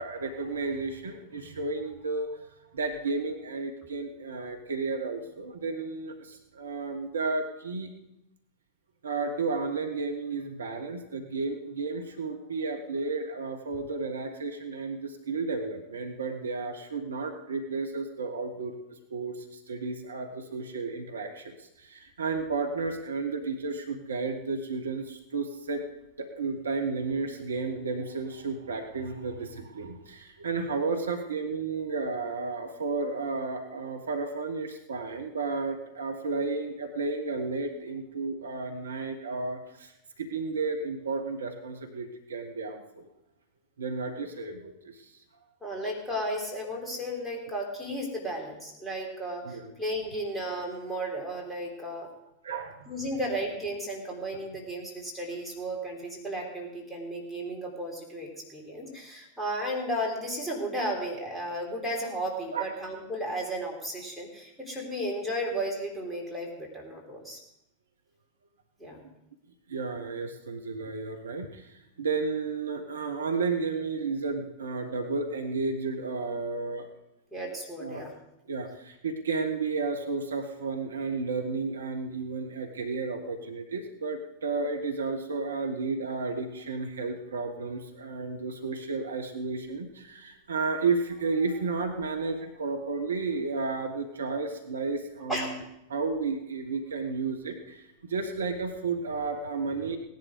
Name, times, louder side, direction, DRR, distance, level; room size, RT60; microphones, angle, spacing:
voice 1, 0.0-2.5 2.7-7.9 9.0-25.8 26.2-43.0 43.8-45.2 49.4-49.7 52.4-52.9 62.5-62.7 69.7-76.9 77.8-78.0 78.5-95.6 95.9-100.0, right 4 dB, 70° right, 6 dB, 1.2 m, -32 dB
voice 2, 45.6-52.1 52.9-67.4 68.8-69.0 77.3-78.1 95.3-95.5, equal, ahead, -2 dB, 3.9 m, -34 dB
17.5 x 10.5 x 5.1 m, 0.84 s
figure-of-eight pair, 90°, 0 cm